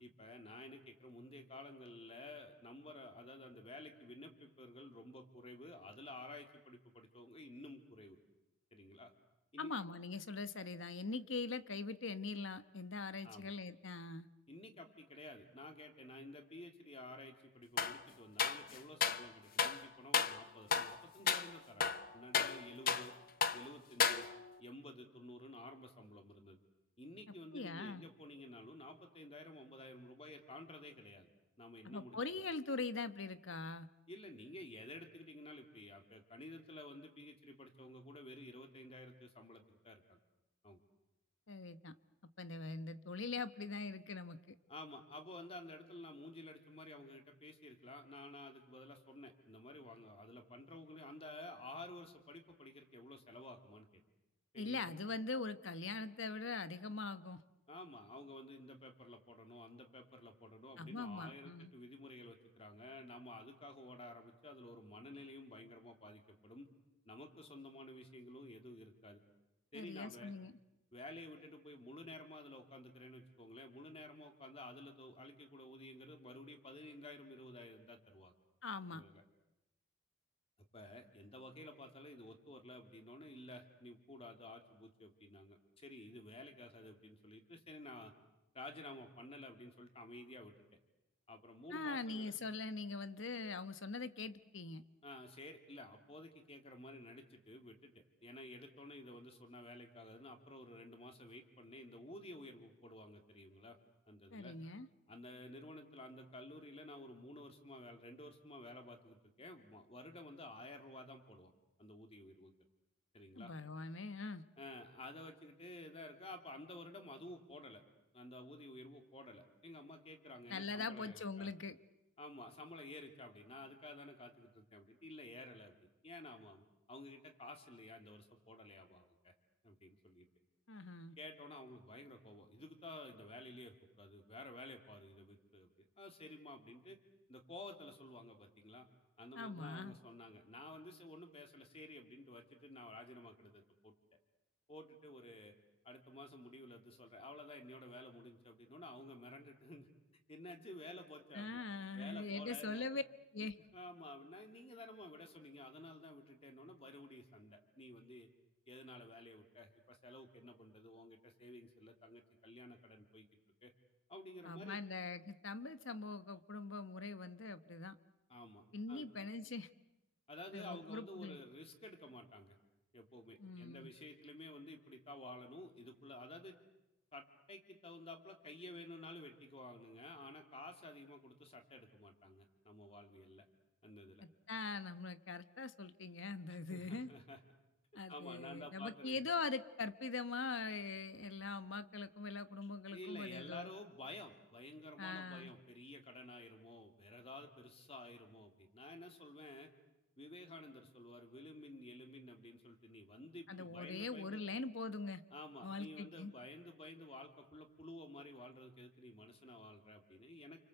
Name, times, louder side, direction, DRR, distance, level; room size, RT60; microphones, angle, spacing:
voice 1, 0.0-8.2 8.7-9.1 9.5-9.7 13.2-13.5 14.5-23.1 23.5-24.3 24.6-26.6 27.0-31.3 31.6-32.2 34.1-40.2 40.6-40.8 44.7-54.0 54.5-55.0 57.7-66.7 67.0-69.2 69.7-70.3 70.9-78.3 78.9-79.2 80.7-88.1 88.5-90.6 91.3-92.4 95.0-97.9 98.2-103.8 104.1-104.6 105.1-111.5 111.8-112.6 113.1-113.5 114.6-117.8 118.1-121.5 122.2-125.8 126.0-126.6 126.9-129.3 129.6-130.3 131.2-135.7 136.0-137.0 137.3-138.9 139.2-143.9 144.7-145.5 145.8-149.9 150.3-151.6 151.9-153.0 153.7-158.3 158.7-163.3 163.6-163.7 164.1-164.8 168.3-169.1 170.3-172.6 172.9-176.5 177.1-183.5 183.8-184.2 186.5-187.4 188.1-189.2 192.9-199.7 200.2-204.4 205.3-210.6, left 1 dB, 30° left, 6 dB, 2.7 m, -53 dB
voice 2, 9.6-14.3 27.5-28.0 31.8-33.9 41.5-41.9 42.4-44.5 54.6-57.4 60.8-61.7 69.7-70.5 78.6-79.0 91.7-94.8 104.3-104.9 113.3-114.4 120.5-121.8 130.7-131.2 139.4-140.0 151.3-153.0 153.3-153.6 164.4-168.0 168.7-169.7 170.5-171.4 173.4-173.9 184.2-187.1 187.9-193.7 195.0-195.5 203.5-205.2 205.6-206.3, left 4 dB, 75° left, 14 dB, 1.2 m, -43 dB
sound 1, 17.8-18.0 18.4-19.3 19.6-19.8 20.1-20.4 20.7-21.0 21.3-21.5 21.8-23.1 23.4-23.6 24.0-24.6, left 6 dB, 45° left, 1.0 m, -34 dB
29.5 x 24.5 x 8.1 m, 0.93 s
head